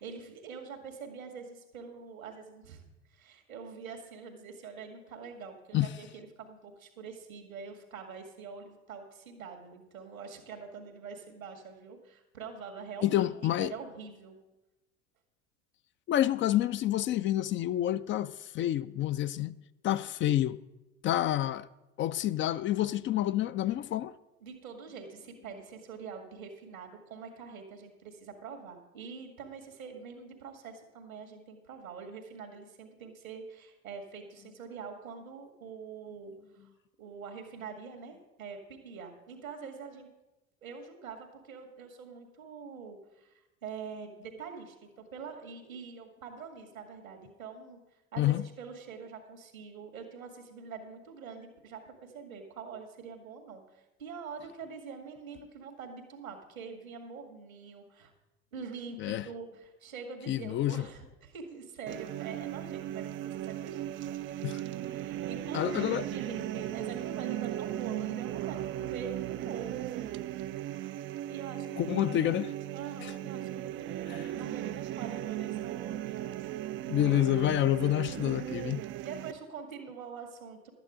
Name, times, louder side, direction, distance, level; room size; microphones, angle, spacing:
voice 1, 0.0-2.8 3.1-14.4 24.4-36.3 36.6-36.7 37.0-40.1 40.6-47.8 48.1-58.1 58.5-64.6 64.9-70.2 71.3-72.3 72.7-76.4 79.0-80.7, right 5 dB, 85° right, 1.9 m, -45 dB
voice 2, 13.0-13.7 16.1-19.6 19.8-20.6 21.0-21.7 22.0-24.1 48.2-48.5 59.0-59.3 60.3-60.8 64.4-64.6 65.5-66.0 71.8-72.5 73.0-73.1 74.1-74.2 76.9-78.8, left 13 dB, 30° left, 0.4 m, -28 dB
sound 1, 61.9-79.3, right 13 dB, 30° right, 0.4 m, -37 dB
12.0 x 9.0 x 5.0 m
figure-of-eight pair, 70°, 40 cm